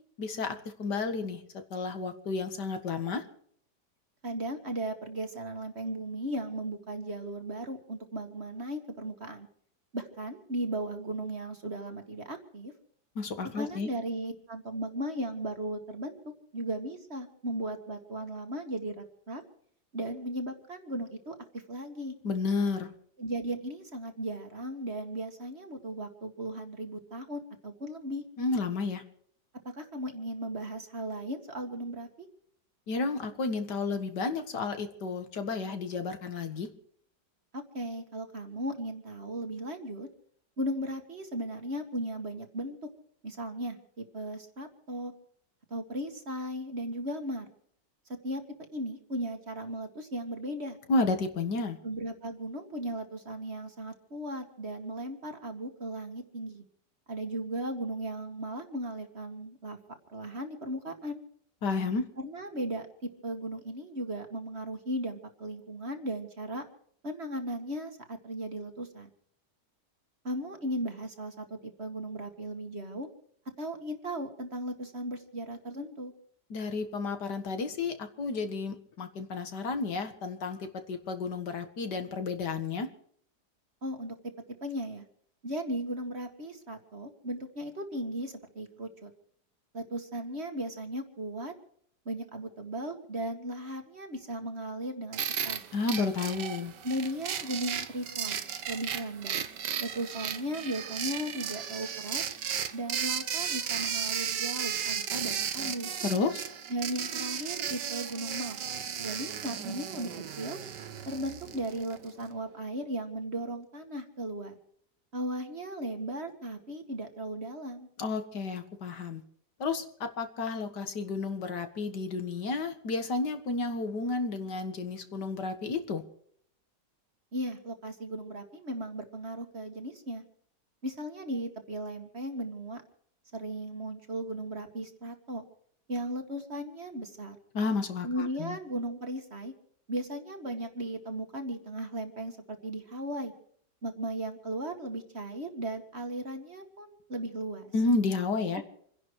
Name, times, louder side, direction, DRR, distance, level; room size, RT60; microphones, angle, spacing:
voice 1, 0.2-3.2 13.2-13.9 22.2-22.9 28.4-29.0 32.9-36.7 50.9-51.8 61.6-62.1 76.5-82.9 95.7-96.7 106.0-106.4 118.0-119.2 119.6-126.0 137.5-138.6 147.7-148.6, left 3 dB, 80° left, 7 dB, 2.3 m, -31 dB
voice 2, 4.2-9.5 9.9-12.7 13.6-19.4 19.9-22.2 23.2-28.2 29.7-32.3 37.5-40.1 40.6-42.8 43.2-45.1 45.7-47.5 48.1-48.4 48.7-50.8 51.8-56.6 57.1-59.8 60.1-61.2 62.2-66.6 67.0-69.1 70.2-73.1 73.6-76.1 83.8-84.2 84.6-85.0 85.4-89.1 89.7-91.5 92.1-95.2 95.4-95.6 96.8-98.4 98.7-99.4 99.8-102.3 102.7-105.9 106.7-108.6 109.0-110.1 110.4-110.6 111.1-114.6 115.1-117.9 127.3-130.2 130.8-132.8 133.3-135.4 135.9-137.4 138.0-139.5 139.9-143.3 143.8-147.7 148.5-148.6, right 1 dB, 40° right, 6 dB, 2.1 m, -36 dB
sound 1, 95.1-112.1, right 8 dB, 85° right, 1.7 m, -35 dB
27.5 x 11.0 x 4.8 m, 0.64 s
omnidirectional pair, 1.8 m